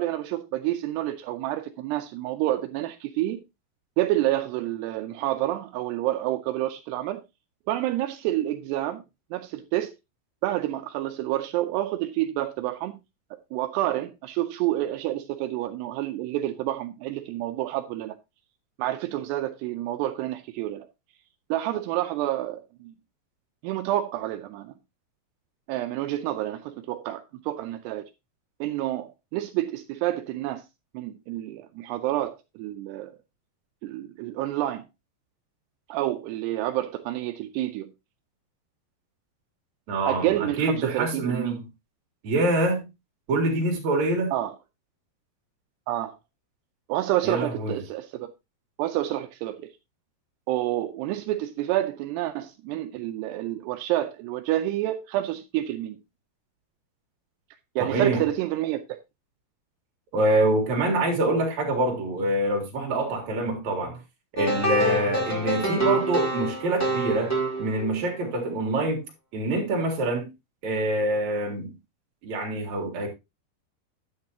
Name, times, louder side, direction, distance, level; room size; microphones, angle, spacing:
voice 1, 0.0-3.4 4.0-7.2 7.7-9.0 9.3-9.9 10.4-12.9 13.3-18.2 18.8-20.9 21.5-22.9 23.6-24.7 25.7-28.1 28.6-30.6 30.9-33.2 33.8-34.8 35.9-37.9 40.1-41.6 44.3-44.6 45.9-46.2 46.9-48.3 48.8-49.7 50.5-56.0 57.8-59.0 64.4-64.6, right 14 dB, 85° right, 2.7 m, -28 dB
voice 2, 39.9-41.7 42.2-42.9 43.3-44.3 47.2-47.7 57.8-58.2 60.1-64.0 64.3-67.3 67.6-69.0 69.3-70.3 70.6-71.7 72.2-73.1, right 2 dB, 45° right, 3.6 m, -25 dB
sound 1, 64.4-68.2, right 1 dB, 10° left, 0.9 m, -26 dB
9.9 x 8.7 x 2.8 m
omnidirectional pair, 4.8 m